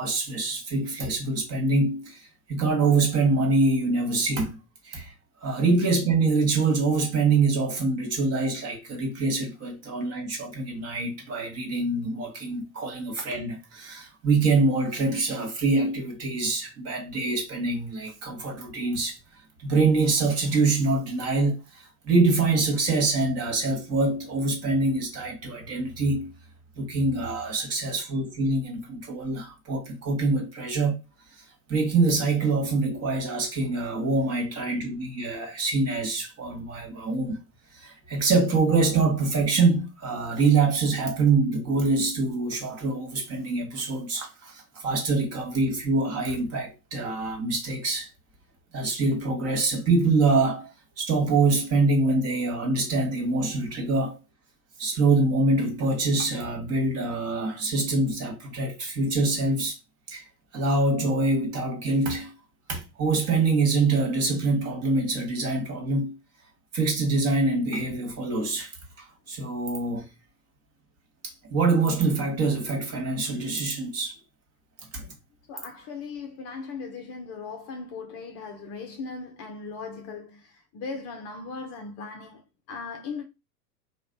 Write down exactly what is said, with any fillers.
specific flexible spending. You can't overspend money you never see. Uh, replace spending rituals. Overspending is often ritualized, like uh, replace it with online shopping at night, by reading, walking, calling a friend, weekend mall trips, uh, free activities, bad day spending, like comfort routines. The brain needs substitution, not denial. Redefine success and uh, self worth. Overspending is tied to identity, looking uh, successful, feeling in control, coping coping with pressure. Breaking the cycle often requires asking, uh, who am I trying to be uh, seen as for my, my own? Accept progress, not perfection. Uh, relapses happen. The goal is to shorter overspending episodes, faster recovery, fewer high impact uh, mistakes. That's real progress. So people uh, stop overspending when they uh, understand the emotional trigger, slow the moment of purchase, uh, build uh, systems that protect future selves, allow joy without guilt. Overspending isn't a discipline problem, it's a design problem. Fix the design and behavior follows. So, what emotional factors affect financial decisions? So, actually, financial decisions are often portrayed as rational and logical based on numbers and planning. Uh, in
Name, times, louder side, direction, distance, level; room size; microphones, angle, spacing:
voice 1, 0.0-4.6 4.8-5.1 5.4-19.2 19.6-26.3 26.8-31.0 31.7-37.4 37.7-48.1 48.7-50.7 51.0-54.2 54.8-59.7 60.1-60.2 60.5-62.3 62.7-66.2 66.7-68.7 69.0-70.1 71.5-74.1 74.9-75.1, right 3 dB, 30° right, 1.6 m, -25 dB
voice 2, 75.5-83.2, left 4 dB, 30° left, 0.7 m, -38 dB
3.2 x 2.3 x 3.9 m
hypercardioid pair, 105°, 47 cm